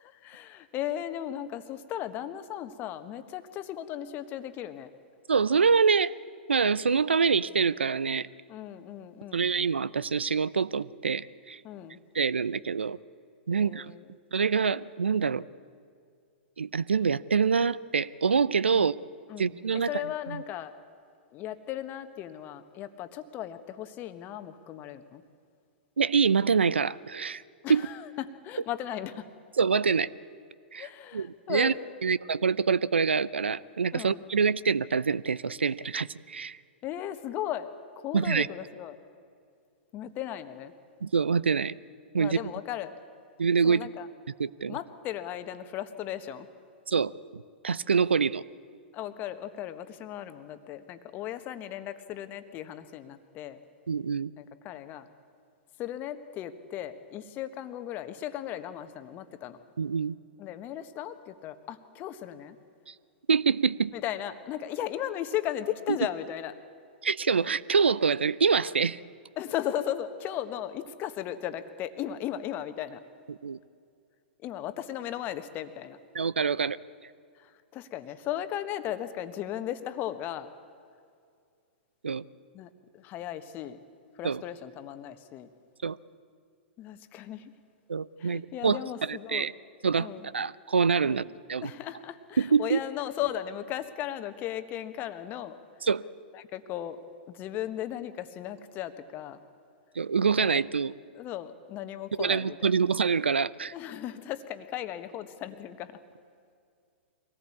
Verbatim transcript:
えー、でもなんかそしたら旦那さんさ、めちゃくちゃ仕事に集中できるね。そう、それはね、まあそのために来てるからね、うんうんうん。それが今私の仕事と思ってうん。やっているんだけど、なんか、えそれが、なんだろう、いあ、全部やってるなって思うけど、ー、う自分ん。え、の中で、それはなんか、やってるなっていうのは、やっぱちょっとはやってほしいなも含まれるの？いや、いい、待てないから。待てないんだ。そう、待てない。うん。やらなきゃいけないことはこれとこれとこれがあるから、なんかそのメーうん。ルが来てんだったら全部転送してみたいな感じ。えー、すごい。行動待てない。力がすごい。待てないのね。そう、待てない。もうまあで自分もわかる。自分で動いてそのなんか、なくって思う。待ってる間のフラストレーション。そう。タスク残りの。あ、わかるわかる。私もあるもん。だって、なんか大家さんに連絡するねっていう話になって、うんうん。なんか彼が、するねって言って、いっしゅうかんごぐらい、いっしゅうかんぐらい我慢したの、待ってたの。うんうん。で、メールしたって言ったら、あ、今日するねみたいな、なんか、いや、今のいっしゅうかんでできたじゃんみたいな。しかも、今日とかじゃなくて、今して。そうそうそうそう、今日のいつかするじゃなくて、今、今、今みたいな。うんうん。今、私の目の前でしてみたいな。わかるわかる。確かにね、そう考えたら確かに自分でした方が、そう。な早いし、フラストレーションたまんないし。そう。確かに。そう。なんかいや、で放置されもすごい。て育っうん。たら、こうなるんだっうん。て思う。親の、そうだね、昔からの経験からの、そう。なんかこう、自分で何かしなくちゃとか、そう、動かないと、そう、何も来これもないみたい取り残されるから。な。確かに海外に放置されてるから。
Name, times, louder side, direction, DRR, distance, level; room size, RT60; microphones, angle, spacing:
voice 1, 0.0-4.9 8.5-9.5 11.6-12.0 13.5-14.1 18.7-18.9 19.3-20.7 21.3-25.2 27.6-29.3 30.7-31.9 33.9-34.2 36.8-39.0 39.9-40.7 42.2-42.9 43.6-44.1 44.7-46.5 48.9-53.6 54.4-55.1 55.8-59.6 60.4-62.6 63.9-66.5 69.4-73.0 74.4-76.0 77.4-80.5 82.5-83.8 84.2-85.5 86.8-87.5 88.2-89.5 90.0-90.3 91.0-91.2 91.6-95.6 96.3-97.0 97.3-99.4 100.4-100.6 101.1-102.7 103.7-106.0, left 11 dB, 35° left, 10 dB, 1.3 m, -36 dB
voice 2, 5.3-6.1 6.5-8.3 9.3-11.6 12.1-13.0 13.5-13.9 14.3-15.4 16.6-18.9 19.4-19.9 26.0-27.4 27.7-27.9 29.6-30.1 30.7-31.7 32.0-36.6 38.1-38.5 41.0-41.7 42.1-42.4 43.4-43.9 44.4-44.7 46.9-48.4 53.9-54.3 59.8-60.2 63.3-63.9 67.0-69.0 73.3-73.6 76.1-76.8 82.0-82.2 84.2-84.4 85.8-86.0 87.9-88.8 89.1-89.5 89.8-90.1 90.3-91.2 91.5-91.7 92.4-92.8 95.8-96.0 100.0-100.9 102.2-103.7, right 5 dB, 80° right, 19 dB, 0.5 m, -25 dB
24.0 x 18.5 x 8.5 m, 2.3 s
figure-of-eight pair, 110°, 6 cm